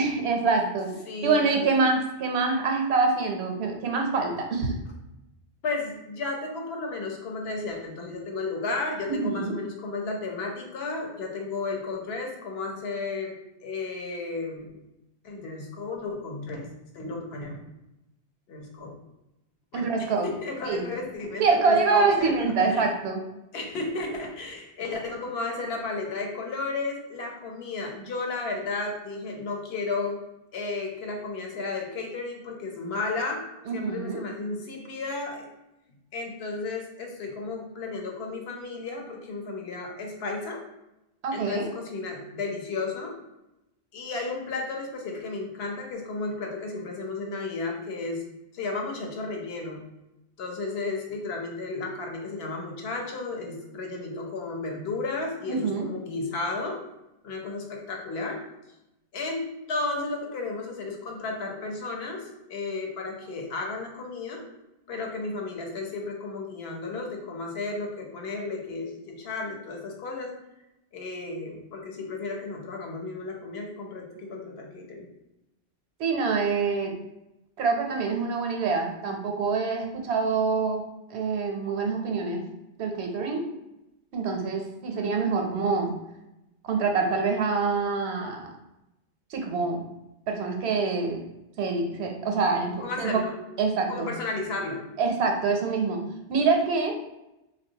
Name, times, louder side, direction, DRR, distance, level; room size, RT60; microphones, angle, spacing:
voice 1, 0.0-0.9 1.2-4.7 9.1-9.5 19.7-20.3 20.7-20.9 21.4-23.2 33.7-34.2 41.2-41.6 55.5-55.8 76.0-76.9 77.6-80.8 81.1-82.4 82.8-83.4 84.1-85.9 86.6-88.5 89.3-89.8 90.3-91.2 91.6-93.1 93.6-94.1 95.0-96.0 96.3-96.9, right 4 dB, 80° right, 2 dB, 0.8 m, -25 dB
voice 2, 1.0-1.7 5.6-14.7 15.2-17.6 18.5-18.9 19.7-22.3 22.6-22.9 23.5-30.2 30.5-33.4 33.7-35.5 36.1-40.6 41.3-43.1 43.9-48.2 48.5-49.8 50.4-56.8 57.2-58.4 59.1-64.4 64.9-70.3 70.9-75.1 84.9-85.7 92.8-93.3 93.9-94.9, left 3 dB, 70° left, 1 dB, 0.9 m, -33 dB
3.6 x 2.2 x 2.7 m, 0.92 s
omnidirectional pair, 1.1 m